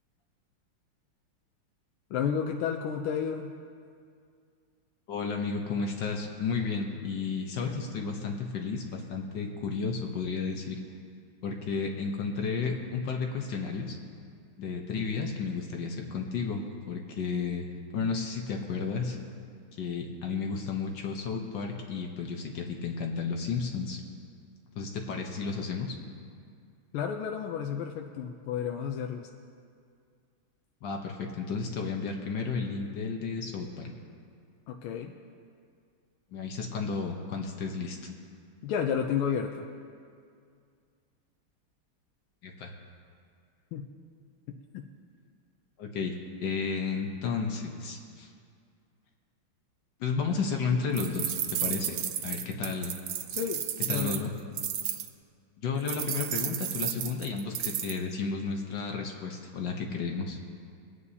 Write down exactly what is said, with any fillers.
Hola amigo, ¿qué tal? ¿Cómo te ha ido? Hola amigo, ¿cómo estás? Muy bien. Y sabes, estoy bastante feliz, bastante curioso, podría decir, porque encontré un par de cuestionarios de trivias que me gustaría hacer contigo, porque, bueno, no sé si te acuerdas que a mí me gusta mucho South Park y pues yo sé que a ti te encantan los Simpsons. Entonces, ¿te parece si los hacemos? Claro, claro, me parece perfecto. Podríamos hacerlos. Va, perfecto. Entonces te voy a enviar primero el link del de South Park. Ok. Me avisas cuando, cuando estés listo. Ya, ya lo tengo abierto. Epa. Ok, eh, entonces, pues vamos a hacerlo entre los dos, ¿te parece? A ver qué tal, Sí, qué tal nos va. dale. Yo leo la primera pregunta, tú la segunda y ambos cre- eh, decimos nuestra respuesta o la que creemos.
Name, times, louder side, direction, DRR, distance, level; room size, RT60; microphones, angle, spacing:
voice 1, 2.1-3.5 26.9-29.3 34.7-35.1 38.6-39.7 43.7-43.9 44.7-44.8 53.3-54.2, left 7 dB, 80° left, 2 dB, 1.5 m, -31 dB
voice 2, 5.1-10.8 11.4-14.0 14.6-17.6 17.9-19.2 19.8-24.0 24.7-26.0 30.8-33.9 36.3-38.0 42.4-42.7 45.8-48.3 50.0-52.0 52.2-53.0 53.9-54.3 55.6-60.4, left 5 dB, 65° left, 2 dB, 1.5 m, -32 dB
sound 1, 51.0-55.1 55.9-58.0, right 10 dB, 80° right, 0.9 m, -33 dB
24.0 x 9.6 x 2.8 m, 2.3 s
omnidirectional pair, 2.3 m